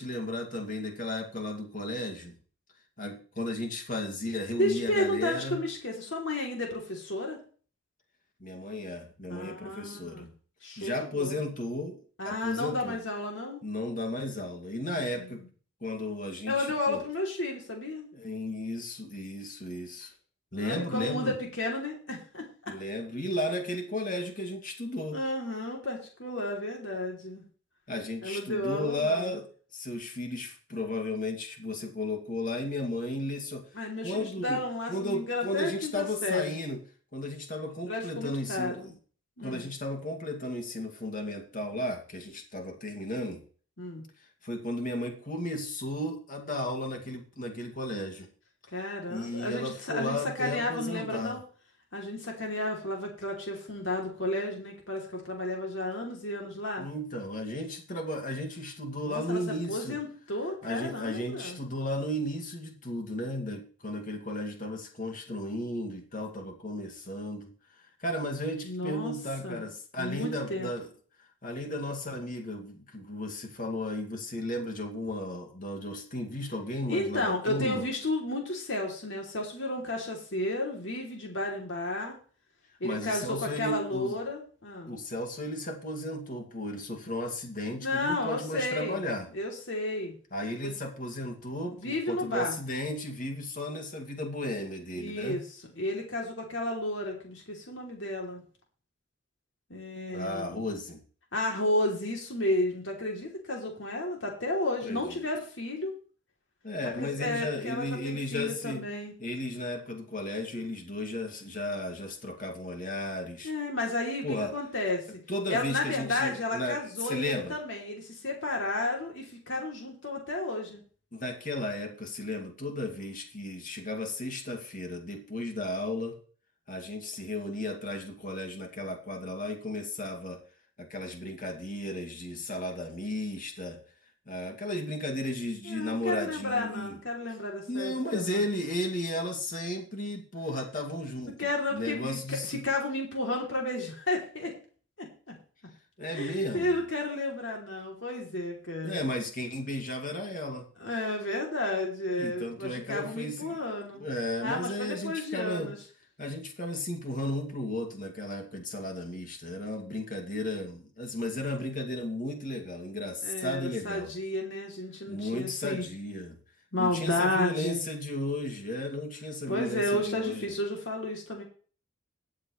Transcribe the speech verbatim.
lembrar também daquela época lá do colégio, a- quando a gente fazia, Deixa eu te reunia a perguntar antes que eu me galera. esqueça. Sua mãe ainda é professora? Minha mãe é, minha mãe é Ah, professora. show Já de bola. aposentou, Ah, não dá mais aposentou, aula, não? não dá mais aula. E na época, Hum. quando a Ela gente, deu aula para pô, meus filhos, sabia? isso, isso, isso. Ah, Lembro, como o mundo é lembro, pequeno, né? lembro. E lá naquele colégio que a gente estudou. Aham, particular, verdade. A gente Ela deu estudou aula lá, lá. seus filhos provavelmente você colocou lá e minha mãe lecionou. Ai, meus filhos Quando, estudaram lá, se não me quando, engano, quando a até a gente quinta estava série. saindo, quando a gente estava O colégio ficou completando o muito caro. ensino, quando a gente Hum, estava completando o ensino fundamental lá, que a gente estava terminando, hum. foi quando minha mãe começou a dar aula naquele, naquele colégio. Caramba, E a ela gente, ficou a gente lá até sacaneava, não lembra não? aposentar. A gente sacaneava, falava que ela tinha fundado o colégio, né? Que parece que ela trabalhava já há anos e anos lá. Então, a gente, traba... a gente estudou lá Nossa, no ela se início. aposentou, A gente, a gente caramba. estudou lá no início de tudo, né? Da- quando aquele colégio estava se construindo e tal, estava começando. Cara, mas eu ia te perguntar, cara, Nossa, além da, muito tempo. da- além da nossa amiga que você falou aí, você lembra de alguma, da- de, você tem visto alguém mais lá da Então, eu tenho turma? visto muito o Celso, né? O Celso virou um cachaceiro, vive de bar em bar. Ele Mas o casou com Celso, aquela ele, o, loura. Ah. o Celso, ele se aposentou, pô, ele sofreu um acidente que ele não Não, eu pode mais sei, trabalhar. eu sei. Aí ele se aposentou por Vive no conta do bar. acidente e vive só nessa vida boêmia dele, né? Isso. Ele casou com aquela loura, que eu me esqueci o nome dela. A É... Rose. A Rose, isso mesmo. Tu acredita que casou com ela? Tá até hoje. Não Acredito. tiveram filho. É, Acre- mas ele É, já, porque ela ele, já tem ele já filho se, também. eles na época do colégio, eles dois já, já, já se trocavam olhares. É, mas aí o que que Porra, acontece? toda Ela, vez na que a verdade, gente, ela na, casou você e ele lembra? também. Eles se separaram e ficaram juntos então, até hoje. Naquela época, se lembra? Toda vez que chegava sexta-feira, depois da aula, a gente se reunia atrás do colégio naquela quadra lá e começava aquelas brincadeiras de salada mista, ah, aquelas brincadeiras de, de Eu não quero lembrar, não. Não namoradinho. quero lembrar dessa Não, época, mas não. ele, ele e ela sempre, porra, estavam Não junto. quero, não, porque Negócio de fica- se. ficavam me empurrando para beijar. É Eu não mesmo? quero lembrar, não. Pois é, É, cara. mas quem beijava era ela. É verdade. E é. tanto Mas é que ela ficavam me foi se. empurrando. É, Ah, mas mas foi aí a gente depois de ficava, anos. a gente ficava se empurrando um pro outro naquela época de salada mista. Era uma brincadeira, assim, mas era uma brincadeira muito legal, engraçada e Era legal. sadia, né? A gente não tinha, Muito assim, sadia. Não tinha essa maldade. violência de hoje, é, não tinha essa Pois é, violência hoje de está difícil. hoje. Hoje eu falo isso também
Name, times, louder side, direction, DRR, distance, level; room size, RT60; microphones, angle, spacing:
voice 1, 0.0-2.3 3.0-5.6 8.4-10.3 10.8-13.0 13.6-15.4 15.8-17.0 18.1-20.1 20.5-21.3 22.7-25.2 27.9-29.5 29.7-33.7 34.0-34.6 34.9-36.8 37.1-38.9 39.4-43.4 44.4-48.3 49.1-51.4 56.8-60.0 60.6-67.5 68.0-70.9 71.4-77.9 82.8-84.1 84.9-89.3 90.3-95.4 100.1-101.0 104.8-105.2 106.6-108.8 109.2-113.5 114.2-114.5 115.3-117.6 121.1-126.2 126.7-130.4 130.8-133.8 134.3-137.0 137.7-141.4 141.7-142.6 146.0-146.7 148.8-150.7 152.1-153.6 154.0-155.7 156.2-164.1 165.1-166.4 166.8-170.5, left 1 dB, 45° left, 3 dB, 2.4 m, -34 dB
voice 2, 4.6-7.4 9.3-10.3 10.6-11.5 12.2-13.6 14.9-15.4 16.5-18.1 20.6-22.7 25.1-27.4 28.2-29.4 33.7-36.6 37.9-38.9 39.4-39.7 43.8-44.0 48.7-51.4 51.9-56.9 59.1-59.4 59.7-61.6 68.6-69.1 69.4-69.6 70.0-70.7 76.9-82.1 82.8-84.9 87.8-89.0 89.3-90.1 90.6-90.8 91.8-92.6 94.9-95.5 95.8-98.4 99.7-100.6 101.3-106.0 107.0-109.1 113.4-115.0 115.5-120.8 135.6-138.4 141.2-142.2 142.5-144.5 145.0-145.3 146.1-149.2 150.8-154.0 154.4-155.8 163.2-165.9 166.7-167.8 169.5-171.4, left 2 dB, 70° left, 0 dB, 3.1 m, -32 dB
22.0 x 7.4 x 3.2 m, 0.41 s
head